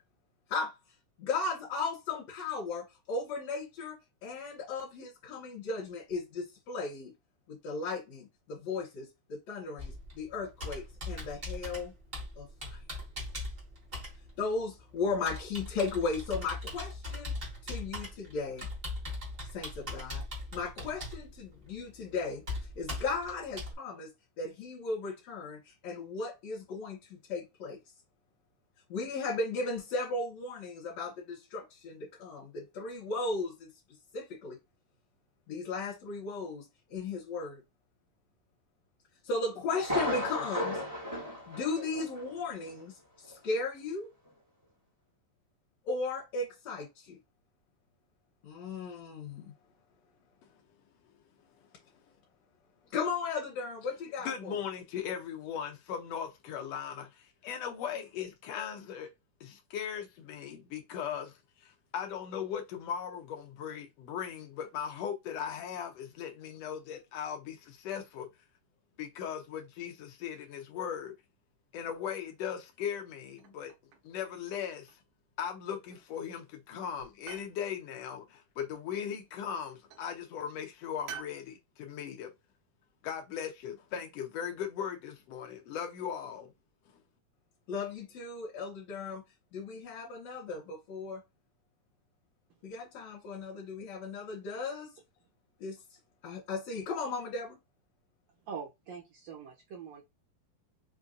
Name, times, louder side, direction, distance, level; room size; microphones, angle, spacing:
voice 1, 1.2-7.1 7.5-11.9 12.4-12.8 14.4-17.3 17.6-18.7 19.5-20.2 20.5-22.4 22.8-24.1 24.4-27.8 28.9-33.7 34.1-34.6 35.5-37.6 39.2-40.8 41.5-44.1 45.9-47.2 48.4-49.5 52.9-54.6 87.7-89.2 89.5-91.2 92.6-94.9 95.6-95.8 96.2-97.6, left 3 dB, 65° left, 2.0 m, -36 dB
Computer keyboard, 9.8-23.7, left 2 dB, 55° right, 0.6 m, -41 dB
Thunder, 39.8-42.4 42.7-42.8 43.3-43.4, left 1 dB, 25° right, 0.9 m, -35 dB
voice 2, 54.2-59.1 59.4-68.3 69.0-71.1 71.7-73.7 74.0-75.0 75.4-82.3 83.0-86.5, left 8 dB, 90° left, 1.4 m, -38 dB
sound 1, 73.4-74.1 74.5-75.1 75.9-76.4 76.7-77.6 79.0-79.5 79.9-80.1 81.1-81.4, right 7 dB, 90° right, 2.5 m, -48 dB
voice 3, 98.4-100.0, right 6 dB, 70° right, 1.6 m, -43 dB
5.3 x 2.3 x 2.5 m
omnidirectional pair, 3.6 m